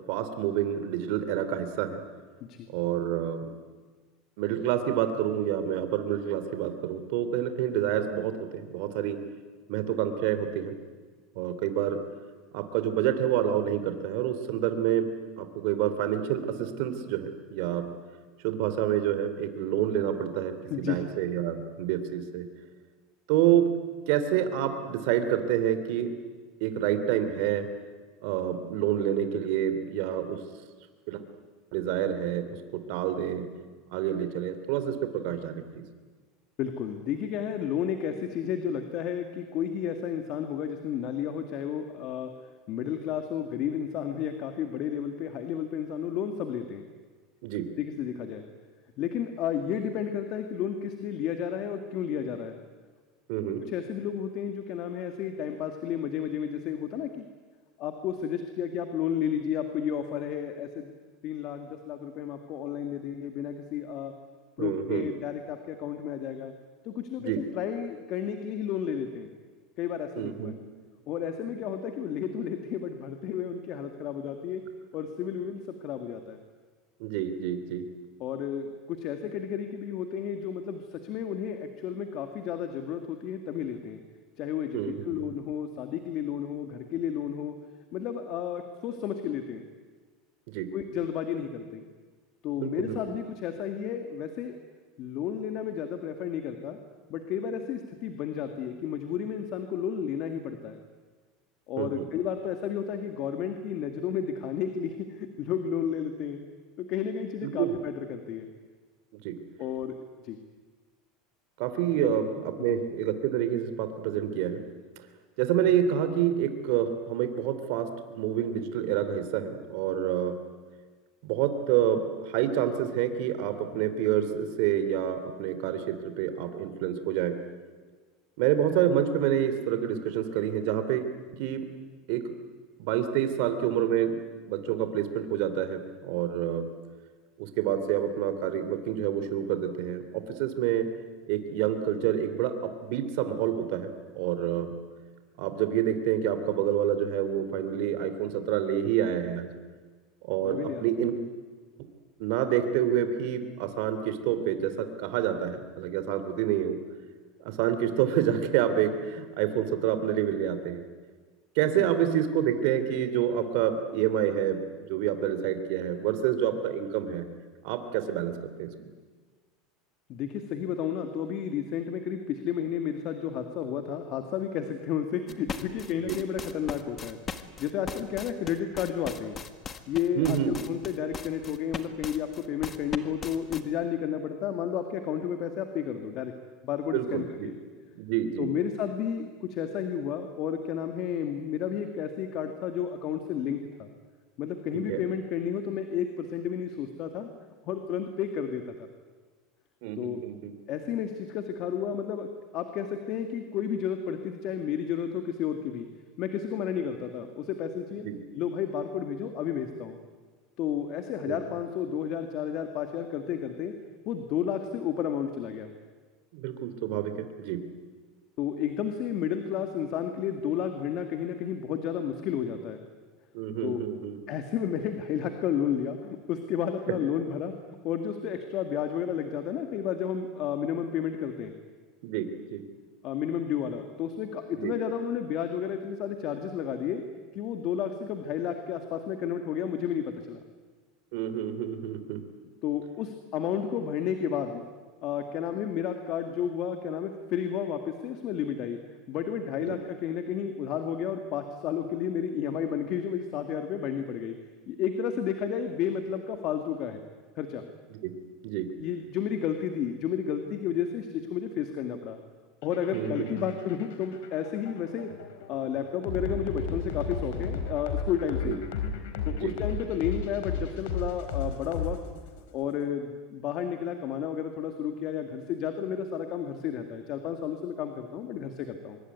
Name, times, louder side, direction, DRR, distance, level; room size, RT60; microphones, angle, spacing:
voice 1, 0.1-2.0 2.7-3.5 4.4-9.2 9.7-10.7 11.3-12.0 12.5-15.1 15.4-17.9 18.4-22.4 23.3-23.7 24.1-26.1 26.6-27.7 28.2-30.4 31.1-31.2 31.7-32.6 32.9-33.5 33.9-35.8 47.4-47.7 53.3-53.6 64.6-65.1 67.2-67.4 70.2-70.5 77.0-77.8 84.7-85.3 90.5-90.7 92.6-93.0 101.8-102.1 107.4-107.7 109.2-109.3 111.6-112.3 112.6-114.6 115.4-120.3 121.2-127.3 128.4-131.1 131.4-131.6 132.1-132.3 132.8-134.2 134.5-136.7 137.4-140.9 141.3-143.9 144.1-144.8 145.4-149.5 150.2-151.1 151.8-151.9 152.2-156.8 157.4-160.8 161.5-167.2 167.6-168.9 176.1-176.2 180.1-180.5 186.9-187.5 187.9-188.5 194.7-195.0 199.8-200.5 208.0-208.2 211.3-211.4 216.3-217.6 223.3-224.2 232.0-232.6 234.6-234.7 241.1-242.2 249.6-249.7 257.9-258.1 258.4-258.7 262.9-263.3 268.4-268.5 269.3-269.5, right 10 dB, 65° right, 9 dB, 3.1 m, -28 dB
voice 2, 20.7-21.0 36.6-42.3 42.7-46.9 47.8-48.4 49.0-52.6 53.7-57.3 57.8-60.9 61.2-64.1 64.6-66.5 66.9-69.3 69.8-70.5 71.1-74.6 74.9-76.4 78.2-84.0 84.4-84.8 85.0-87.5 87.9-89.6 90.7-91.8 92.4-94.6 95.0-96.8 97.1-100.8 101.7-106.5 106.8-108.5 109.6-110.0 110.2-110.4 112.0-112.2 112.7-112.8 150.4-151.1 161.8-161.9 170.1-177.2 177.6-179.4 179.9-186.3 186.6-187.5 188.4-193.9 194.4-197.3 197.7-198.9 200.0-200.2 200.7-205.9 206.2-208.0 208.3-210.0 210.6-213.7 214.1-215.7 218.4-222.8 223.6-223.8 224.3-227.5 227.8-231.5 233.0-237.0 237.3-240.4 242.6-244.6 245.0-248.8 249.1-254.4 254.7-257.0 257.4-257.6 258.8-262.2 262.6-265.1 265.5-268.6 269.2-272.0 272.5-279.0, left 8 dB, 45° left, 6 dB, 2.1 m, -32 dB
sound 1, 175.3-183.6, left 6 dB, 25° left, 1.7 m, -38 dB
sound 2, 262.6-272.4, left 5 dB, 85° left, 4.2 m, -34 dB
24.5 x 23.5 x 9.5 m, 1.4 s
supercardioid pair, 145°, 0 cm